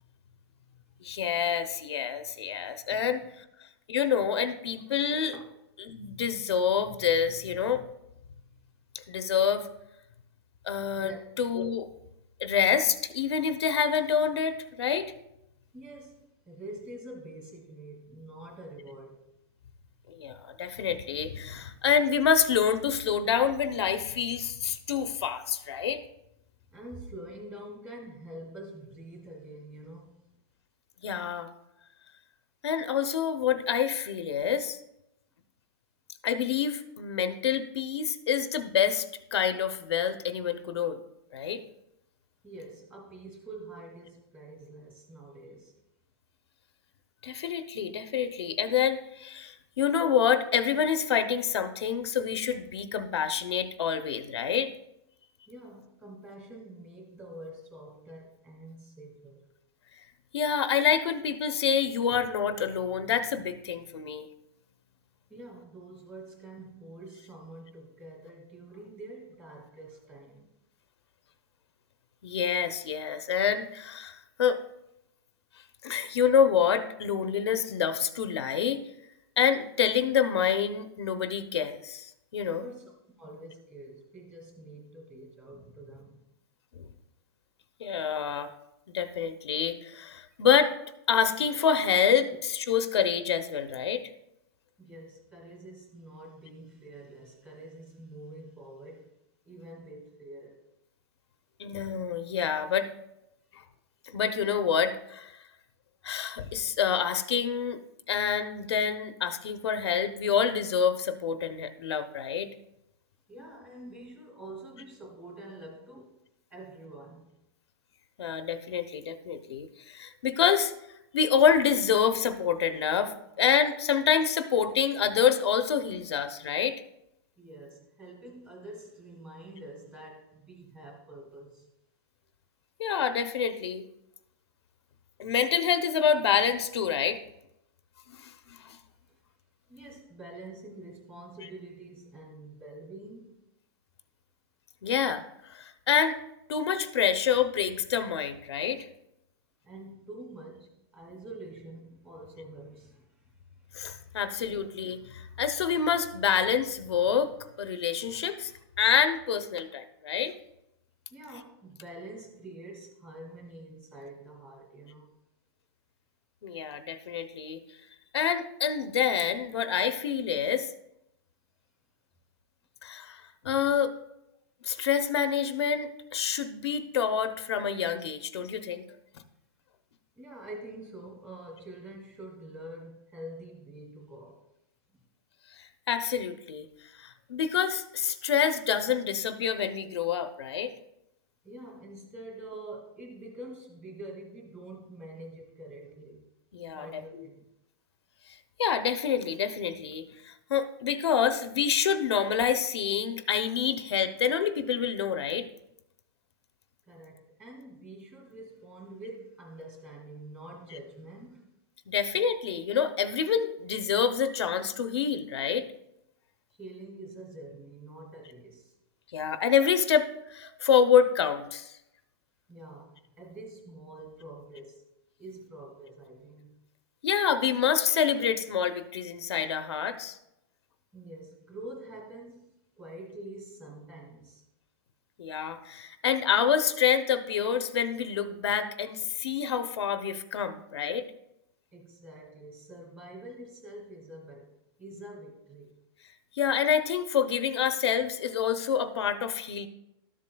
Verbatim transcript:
Yes, yes, yes. And you know, and people deserve this, you know, deserve uh, Yeah. to rest even if they haven't earned it, right? Yes, rest is a basic need, not a reward. Yeah, definitely. And we must learn to slow down when life feels too fast, right? And slowing down can help us breathe again, you know. Yeah. And also, what I feel is, I believe mental peace is the best kind of wealth anyone could own, right? Yes, a peaceful heart is priceless nowadays. Definitely, definitely. And then, you know what? Everyone is fighting something, so we should be compassionate always, right? Yeah, compassion make the world softer and safer. Yeah, I like when people say you are not alone. That's a big thing for me. Yeah, those words can hold someone together during their darkest time. Yes, yes. And uh, you know what? Loneliness loves to lie and telling the mind nobody cares, you know? But someone always cares. We just need to reach out to them. Yeah, definitely. But asking for help shows courage as well, right? Yes, courage is not being fearless. Courage is moving forward even with fear. No, yeah, but but you know what? Is uh, asking and then asking for help. We all deserve support and he- love, right? Yeah, and we should also give support and love to everyone. Uh, definitely, definitely. Because we all deserve support and love, and sometimes supporting others also heals us, right? Yes, helping others remind us that we have purpose. Yeah, definitely. Mental health is about balance too, right? Yes, balancing responsibilities and well being. Yeah. And too much pressure breaks the mind, right? And too much isolation also hurts. Absolutely. And so we must balance work, relationships, and personal time, right? Yeah, balance creates harmony inside the heart, you know. Yeah, definitely. And and then what I feel is uh stress management should be taught from a young age, don't you think? Yeah, I think so. Uh, children should learn healthy way to cope. Absolutely. Because stress doesn't disappear when we grow up, right? Yeah, instead uh, it becomes bigger if we don't manage it correctly. Yeah, What do you think? Yeah, definitely, definitely. Huh, because we should normalize saying, I need help. Then only people will know, right? Correct. And we should respond with understanding, not judgment. Definitely. You know, everyone deserves a chance to heal, right? Healing is a journey, not a race. Yeah, and every step forward counts. Yeah, every small progress is progress, I think. Yeah, we must celebrate small victories inside our hearts. Yes, growth happens quietly sometimes. Yeah, and our strength appears when we look back and see how far we've come, right? Exactly. Survival itself is a vic- is a victory. Yeah, and I think forgiving ourselves is also a part of healing.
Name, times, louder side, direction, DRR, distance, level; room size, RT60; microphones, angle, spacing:
voice 1, 1.0-3.2 3.9-5.3 5.8-7.8 9.1-9.7 10.6-11.1 11.4-11.9 12.4-15.1 20.1-26.0 31.0-31.5 32.6-34.8 36.2-41.0 41.3-41.6 47.2-54.7 60.3-64.3 72.2-74.6 75.8-78.8 79.4-82.6 86.8-86.9 87.8-88.5 88.9-90.7 91.1-94.0 101.6-102.9 104.1-105.3 106.0-107.8 108.1-112.5 118.2-120.7 121.1-126.8 132.8-133.8 135.2-137.2 138.2-138.7 144.8-145.2 145.5-146.2 146.5-148.9 153.7-157.3 157.6-158.5 158.8-160.3 166.4-167.6 168.1-170.7 172.8-173.9 174.6-178.8 185.6-186.7 187.0-190.7 196.5-196.9 197.1-197.2 198.6-205.5 211.9-215.7 219.1-221.7 227.0-230.2 235.2-241.0 246.4-249.7, left 8 dB, 90° left, 9 dB, 0.8 m, -27 dB
voice 2, 2.9-3.3 5.3-5.4 10.9-11.2 15.7-19.3 26.7-30.2 31.7-31.8 42.4-45.8 55.5-59.5 65.3-70.5 82.5-82.9 83.2-86.2 90.3-90.4 94.8-99.1 99.4-100.6 113.3-116.1 116.5-117.3 127.4-131.7 139.7-143.4 149.6-153.3 161.1-165.1 180.2-184.4 184.9-185.0 191.4-196.2 196.7-197.5 206.9-211.5 216.6-218.7 222.5-224.9 225.2-226.6 230.9-234.4 241.7-245.8, right 1 dB, 10° right, 0 dB, 2.2 m, -46 dB
13.0 x 7.4 x 2.3 m, 0.83 s
hypercardioid pair, 155°, 13 cm